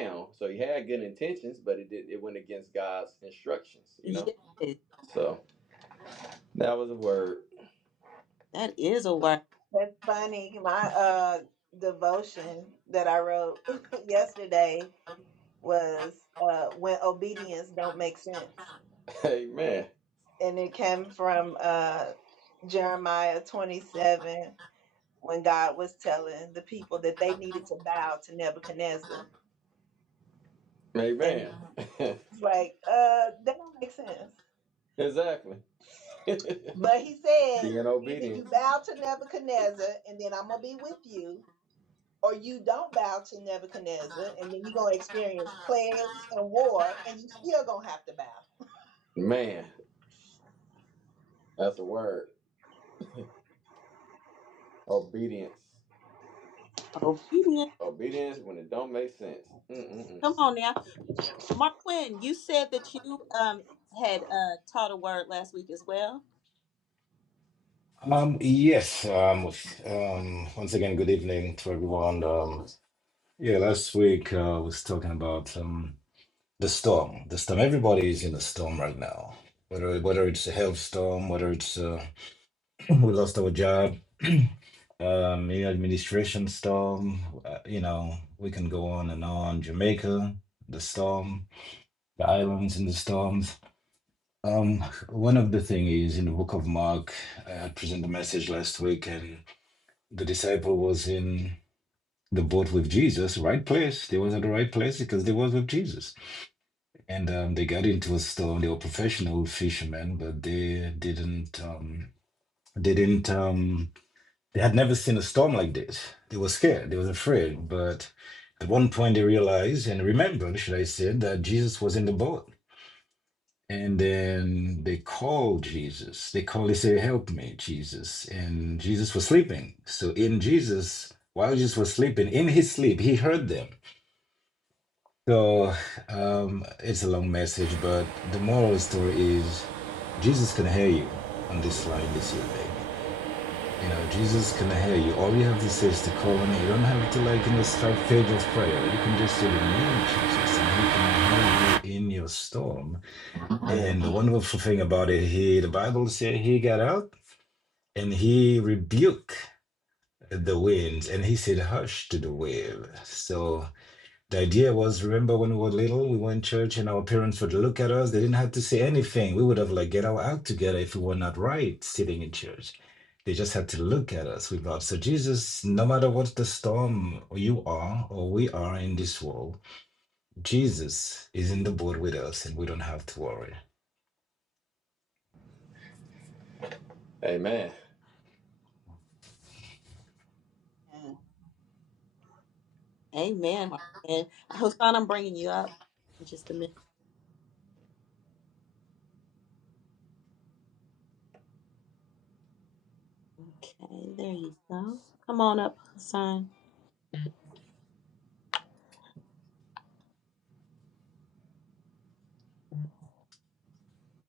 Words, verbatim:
down. So he had good intentions, but it did it went against God's instructions, you know. Yes. So that was a word. That is a word. That's funny. My uh devotion that I wrote yesterday was uh when obedience don't make sense. Amen. And it came from uh Jeremiah twenty-seven, when God was telling the people that they needed to bow to Nebuchadnezzar. Amen. It's like, uh, that don't make sense. Exactly. But he said, being obedient. You bow to Nebuchadnezzar, and then I'm gonna be with you, or you don't bow to Nebuchadnezzar, and then you're gonna experience plagues and war, and you still gonna have to bow. Man, that's a word. Obedience. Obedience. Obedience when it don't make sense. Mm-mm-mm. Come on now, Marquin. You said that you um had uh taught a word last week as well. Um, yes. Um, um, once again, good evening to everyone. Um, yeah, last week uh, I was talking about um the storm. The storm. Everybody is in a storm right now. Whether whether it's a health storm, whether it's uh, we lost our job, um, the administration storm. Uh, you know, we can go on and on. Jamaica, the storm, the islands in the storms. Um, one of the things is in the book of Mark. I presented the message last week, and the disciple was in the boat with Jesus, right place. They was at the right place because they was with Jesus. And um, they got into a storm. They were professional fishermen, but they didn't, um, they didn't, um, they had never seen a storm like this. They were scared. They was afraid. But at one point they realized and remembered, should I say, that Jesus was in the boat. And then they called Jesus. They called, they said, help me, Jesus. And Jesus was sleeping. So in Jesus, while Jesus was sleeping, in his sleep, he heard them. So um, it's a long message, but the moral of the story is Jesus can hear you on this line this evening. You know, Jesus can hear you. All you have to say is to call on him. You don't have to like, you know, start phase of prayer. You can just say the name of Jesus and he can hear you in your storm. And the wonderful thing about it, he, the Bible said he got out and he rebuked the winds and he said, hush to the wave. So the idea was, remember when we were little, we went to church and our parents would look at us. They didn't have to say anything. We would have like get our act together if we were not right sitting in church. They just had to look at us without. So Jesus, no matter what the storm you are or we are in this world, Jesus is in the boat with us and we don't have to worry. Amen. Amen. And Hassan, I'm bringing you up in just a minute. Okay, there you go. Come on up, Hassan.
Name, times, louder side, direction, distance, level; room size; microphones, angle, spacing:
voice 1, 0.0-4.3 5.1-5.4 5.7-7.7 8.0-8.2 10.6-11.1 12.4-12.5 13.6-13.8 16.0-16.1 17.4-17.5 17.8-18.0 18.3-18.8 19.1-19.9 23.9-24.1 24.6-24.7 27.5-27.6 29.0-29.2 30.9-32.2 35.0-35.6 35.9-36.8 37.6-38.5 40.5-40.6 44.0-44.3 45.1-45.7 46.0-46.3 46.8-47.5 49.2-49.8 50.4-50.5 51.6-52.3 53.0-53.3 54.9-55.5 57.8-60.2 68.9-69.0 141.6-141.9 153.3-154.3 185.4-187.9 193.6-193.9 194.5-194.6 195.6-195.7 207.4-207.7, right 4 dB, 30° right, 0.5 m, -34 dB
voice 2, 8.5-9.4 57.0-57.7 60.2-60.7 61.6-63.6 63.9-66.2 193.1-193.8 194.0-195.8 196.2-196.7 203.4-205.0 205.3-206.5 207.1-207.3 212.7-212.9, left 12 dB, 60° left, 0.4 m, -29 dB
voice 3, 9.7-11.5 11.7-14.9 15.6-16.1 16.4-18.5 20.4-22.2 22.6-24.5 25.2-29.2 31.2-31.5 32.4-34.3 36.8-37.7 38.0-41.4 42.2-48.4 48.7-48.8 52.7-53.0 53.9-54.4 56.1-57.1 59.9-60.1 61.2-61.6 190.9-191.2, right 8 dB, 65° right, 0.8 m, -29 dB
voice 4, 68.0-72.7 73.4-75.9 76.6-79.4 79.7-82.3 82.8-90.3 90.7-91.8 92.2-93.6 94.4-99.4 100.1-101.6 102.3-106.4 107.1-112.1 112.8-113.9 114.5-122.4 122.7-123.0 123.7-133.9 135.3-139.7 140.2-141.2 141.5-143.2 143.8-153.4 153.7-157.1 158.0-159.5 160.3-179.8 180.4-183.6 189.2-189.8, left 2 dB, 15° left, 0.6 m, -27 dB
sound 1, 137.6-151.8, right 11 dB, 90° right, 0.3 m, -29 dB
3.7 x 2.0 x 2.9 m
supercardioid pair, 115°, 0 cm